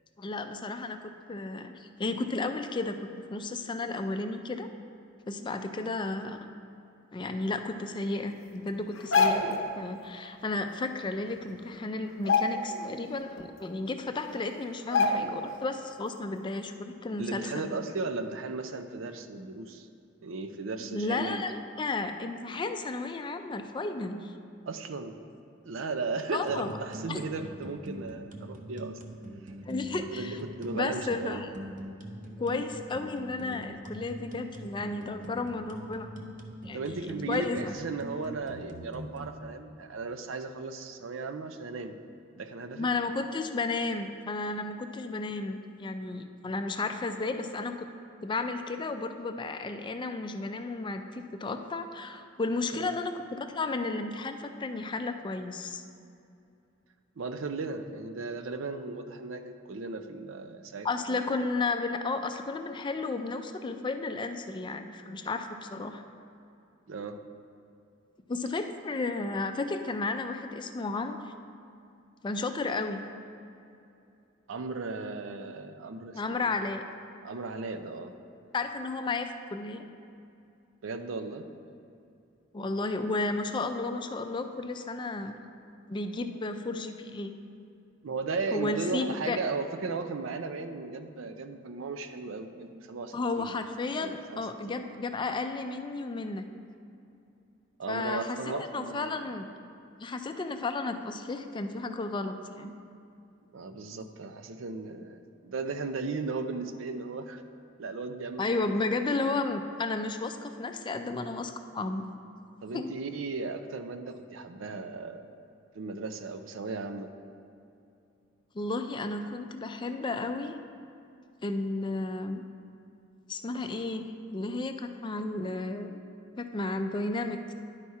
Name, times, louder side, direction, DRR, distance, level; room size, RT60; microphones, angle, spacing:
voice 1, 0.2-4.7 5.3-6.5 7.1-17.8 20.8-24.3 26.3-26.7 27.1-27.2 29.7-30.4 30.7-31.5 32.4-36.1 36.6-36.8 37.3-37.7 42.8-47.9 48.2-55.8 60.8-66.0 68.3-71.3 72.2-73.0 76.1-76.8 78.5-79.8 82.5-85.4 85.9-87.4 88.5-89.4 93.1-96.5 97.9-99.5 100.0-102.7 108.4-112.1 112.7-112.9 118.5-120.6 121.4-122.4 123.3-126.0 126.4-127.5, left 3 dB, 25° left, 7 dB, 0.4 m, -33 dB
sound 1, 8.9-9.7 11.1-11.2 11.5-11.8 12.1-13.0 13.4-13.5 14.2-14.3 14.9-15.5 15.9-16.1, left 4 dB, 85° left, 0.7 m, -26 dB
voice 2, 17.2-19.9 20.2-21.4 24.7-25.2 25.6-29.0 30.1-31.4 36.7-42.0 42.4-42.9 52.8-52.9 57.2-60.9 66.9-67.2 74.5-76.5 77.2-78.1 80.8-81.5 88.0-93.6 93.9-94.8 97.8-99.2 103.5-107.4 107.8-108.7 112.6-115.2 115.7-117.1, right 4 dB, 90° right, 8 dB, 0.5 m, -36 dB
sound 2, 26.5-39.3, right 1 dB, 40° right, 0.7 m, -42 dB
10.5 x 4.2 x 4.7 m, 2.6 s
head